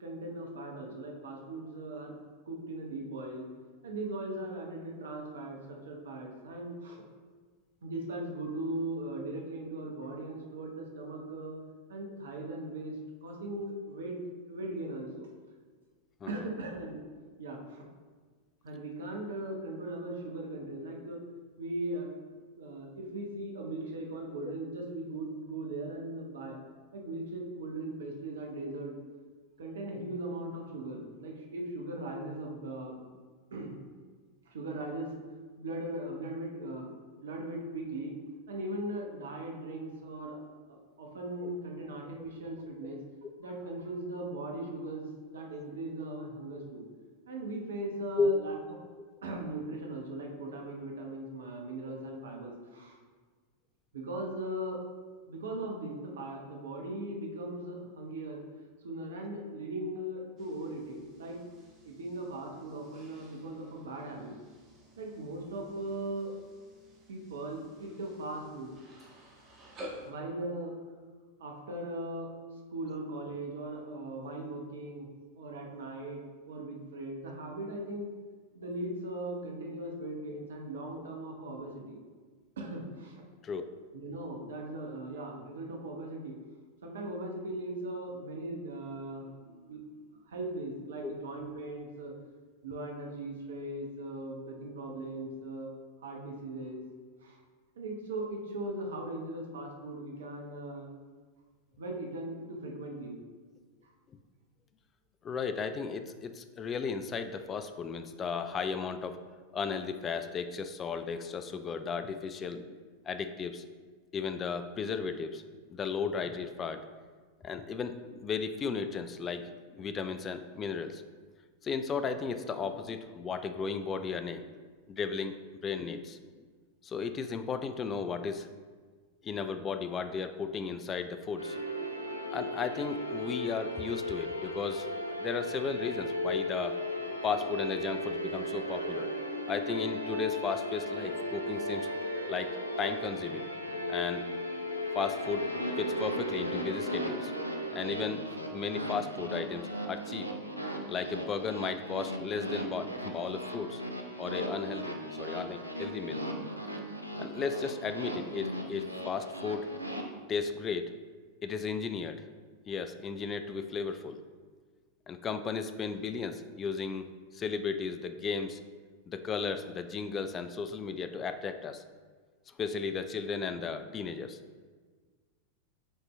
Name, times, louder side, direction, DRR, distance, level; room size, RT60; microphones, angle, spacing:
voice 1, 0.0-2.2 2.5-3.5 3.8-7.0 7.8-11.6 11.9-13.0 13.2-14.2 14.5-15.3 16.3-17.0 17.4-17.9 18.6-21.2 21.6-22.1 22.3-26.6 26.9-28.9 29.6-33.0 33.5-33.8 34.5-35.1 35.6-38.1 38.5-40.4 40.7-43.0 43.4-45.1 45.3-46.8 47.3-48.6 49.2-53.0 53.9-54.8 55.3-58.4 58.8-61.4 61.8-64.3 65.0-66.3 67.1-68.7 70.1-70.7 71.4-72.3 72.7-75.1 75.4-78.1 78.5-82.0 82.6-83.2 83.9-86.3 86.8-90.0 90.3-92.1 92.6-95.7 96.0-96.8 97.2-97.4 97.8-100.9 101.8-103.2, right 1 dB, 65° right, 1 dB, 1.0 m, -39 dB
sound 1, 60.4-70.1, equal, 35° right, 1.7 m, -53 dB
voice 2, 105.2-109.2 109.5-112.8 113.1-113.6 114.1-115.4 115.7-116.8 117.4-121.0 121.6-124.5 124.9-125.4 125.6-126.2 126.8-128.5 129.2-131.6 132.3-136.8 137.2-139.1 139.5-141.9 142.3-143.4 143.9-144.2 144.9-145.5 145.8-147.3 147.7-148.2 148.5-150.3 150.9-153.8 154.2-156.2 157.2-159.7 160.3-160.9 161.4-162.2 162.7-164.2 165.1-167.1 167.3-168.6 169.1-171.8 172.5-174.4, left 5 dB, 25° left, 9 dB, 0.4 m, -35 dB
sound 2, 131.4-147.7, left 1 dB, 85° left, 0.6 m, -35 dB
sound 3, 145.3-160.0, right 1 dB, 90° right, 0.6 m, -38 dB
6.7 x 4.4 x 3.2 m, 1.5 s
figure-of-eight pair, 90°, 0 cm